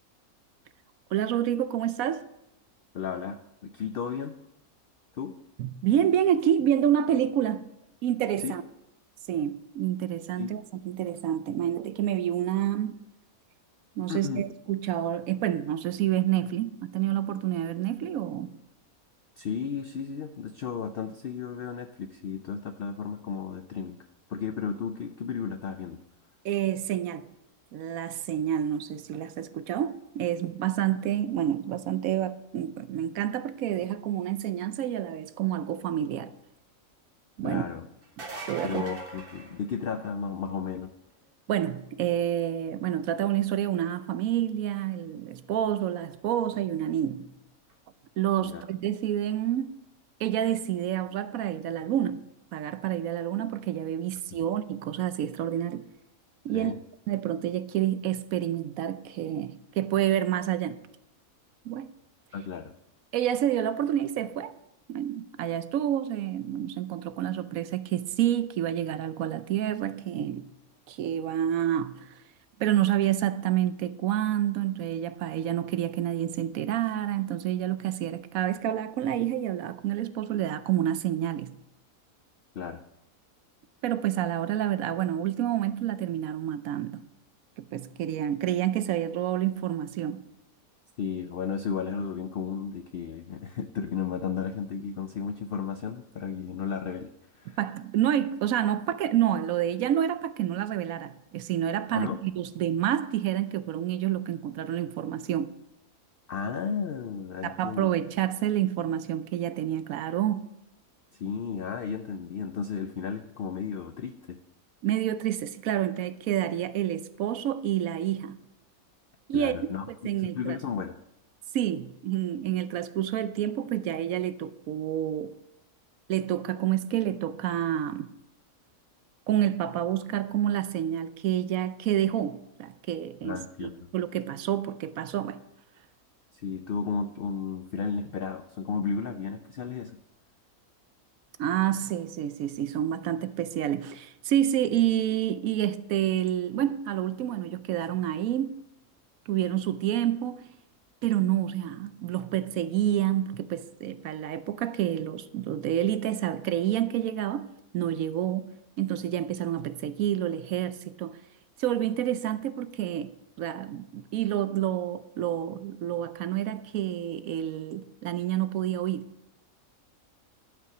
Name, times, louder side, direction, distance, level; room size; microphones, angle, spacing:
voice 1, 1.1-2.2 5.6-7.6 8.0-8.6 9.3-13.0 14.0-18.6 26.4-27.3 27.7-36.3 37.4-37.6 38.5-38.8 41.5-47.3 48.2-49.7 50.2-52.2 52.5-55.8 56.4-56.7 57.1-60.8 61.7-61.9 63.1-64.5 64.9-70.5 70.9-72.2 72.6-81.5 83.8-87.0 87.6-90.2 97.6-105.5 107.4-110.5 114.8-118.4 119.3-119.6 119.9-120.6 121.5-125.3 126.1-128.1 129.3-135.4 141.4-148.6 149.3-150.4 151.0-161.2 161.6-163.1 163.4-169.1, right 11 dB, 75° right, 1.0 m, -28 dB
voice 2, 2.9-4.4 5.1-5.4 8.4-8.5 10.4-10.5 14.1-14.4 19.4-24.0 24.3-26.0 37.4-37.8 38.6-40.9 48.4-48.6 56.5-56.8 62.3-62.7 82.5-82.8 91.0-97.1 97.3-97.6 101.9-102.2 106.3-107.9 111.1-114.4 119.3-119.9 120.2-120.9 133.2-133.9 136.4-140.0, left 6 dB, 75° left, 0.5 m, -33 dB
sound 1, 38.0-40.3 45.8-45.9 47.7-47.8, right 3 dB, 40° right, 1.3 m, -40 dB
11.0 x 5.7 x 5.9 m
omnidirectional pair, 1.5 m